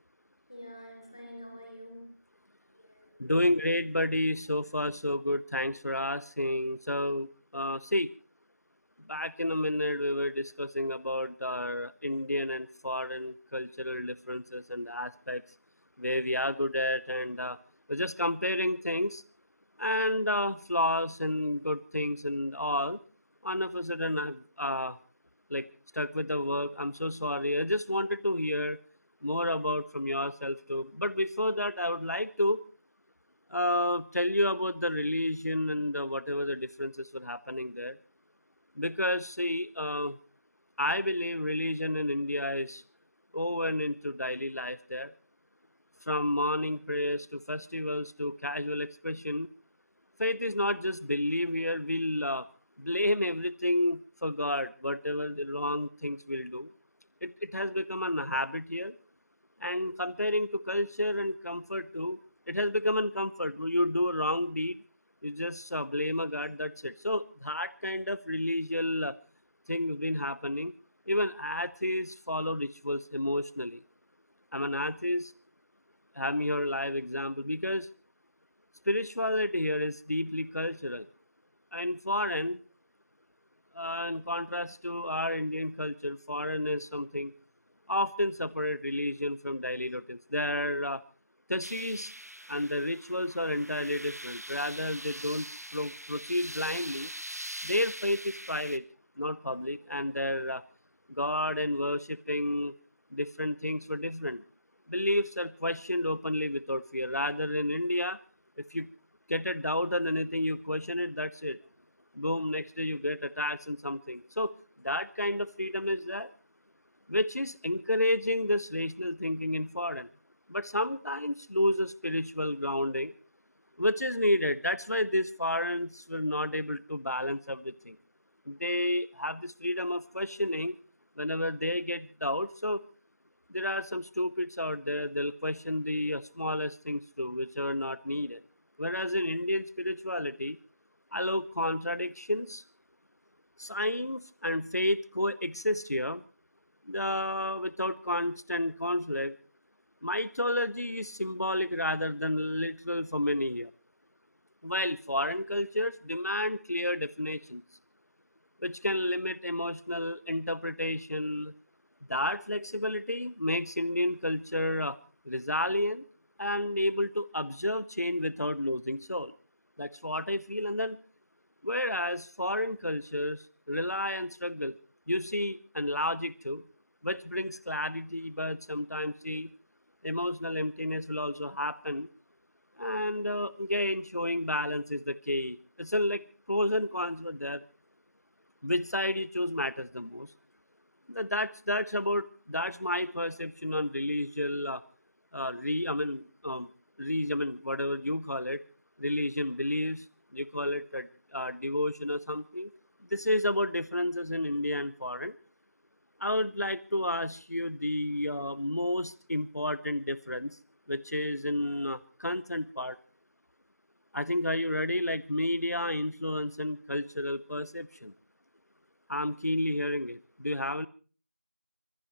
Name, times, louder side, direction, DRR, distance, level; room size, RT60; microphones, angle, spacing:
voice 1, 0.5-2.1 2.6-3.7, equal, 20° left, 1 dB, 3.8 m, -48 dB
voice 2, 3.2-8.1 9.1-15.4 16.0-17.6 17.9-19.2 19.8-23.0 23.4-25.0 25.5-28.8 29.2-32.6 33.5-38.0 38.8-40.2 40.8-42.8 43.3-45.1 46.1-49.5 50.2-52.5 52.8-56.7 57.2-58.9 59.6-64.8 65.2-69.2 69.7-70.7 71.1-73.8 74.5-75.3 76.2-77.9 78.9-81.1 81.7-82.6 83.7-87.3 87.9-91.0 91.5-92.1 92.5-95.5 95.7-97.1 97.6-98.8 99.2-100.6 101.1-102.7 103.1-104.4 104.9-108.2 108.6-108.9 109.3-111.6 112.1-114.5 114.8-116.3 117.1-120.1 120.5-123.1 123.8-128.0 128.5-130.8 131.2-132.8 133.5-138.4 138.8-140.6 141.1-142.6 143.6-146.2 146.9-149.4 150.0-153.7 154.6-157.6 158.6-161.5 162.1-165.0 165.3-166.0 166.4-169.3 169.8-171.0 171.6-174.8 175.1-176.6 177.0-179.5 180.0-182.1 182.8-186.2 186.5-187.6 188.6-190.3 191.1-194.8 195.3-196.7 197.0-198.6 199.0-200.1 200.3-202.7 203.1-205.3 206.2-210.6 210.9-213.0 214.1-218.1 219.1-220.9, left 1 dB, 80° left, 18 dB, 0.8 m, -31 dB
sound 1, 91.6-98.8, right 1 dB, 75° right, 1.4 m, -43 dB
25.0 x 18.0 x 3.1 m, 0.38 s
figure-of-eight pair, 180°, 9 cm